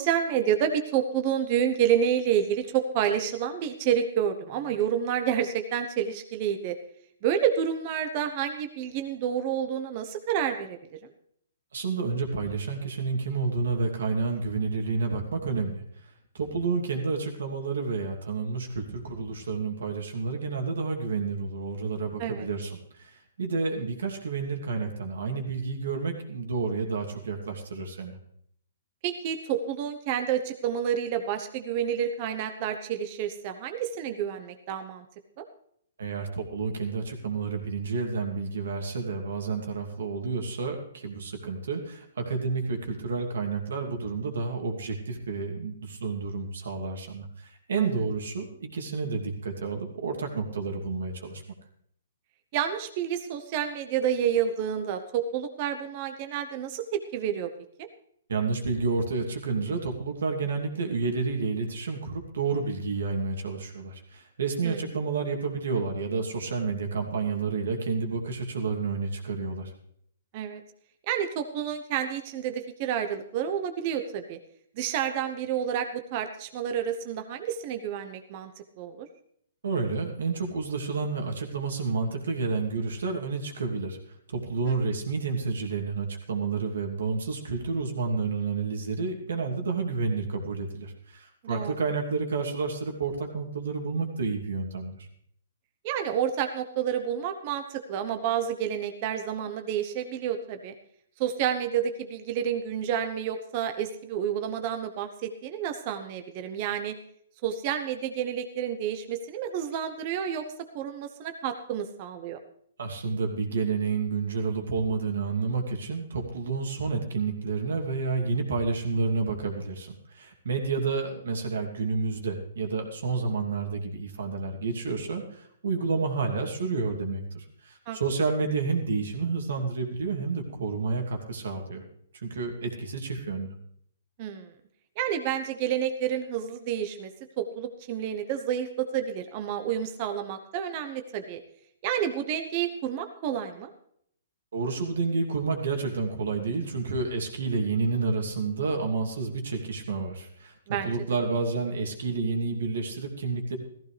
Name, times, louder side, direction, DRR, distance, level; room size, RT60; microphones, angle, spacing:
voice 1, 0.0-6.8 7.2-10.8 11.0-11.1 22.2-22.5 29.0-35.1 35.4-35.5 47.8-48.0 52.5-57.5 57.8-57.9 64.6-64.8 70.3-70.6 71.1-74.4 74.8-78.5 78.8-79.1 84.7-84.8 91.4-91.7 95.8-100.7 101.2-106.9 107.4-110.4 110.7-112.4 127.9-128.0 134.2-134.5 135.0-137.1 137.4-141.4 141.8-143.7 150.7-150.9, right 9 dB, 40° right, 7 dB, 1.0 m, -29 dB
voice 2, 11.7-15.8 16.3-28.2 36.0-51.4 58.3-69.7 79.6-84.0 84.3-95.1 112.8-131.8 132.1-133.5 144.5-153.6, right 4 dB, 80° right, 3 dB, 2.7 m, -30 dB
15.0 x 15.0 x 3.4 m, 0.67 s
hypercardioid pair, 145°, 0 cm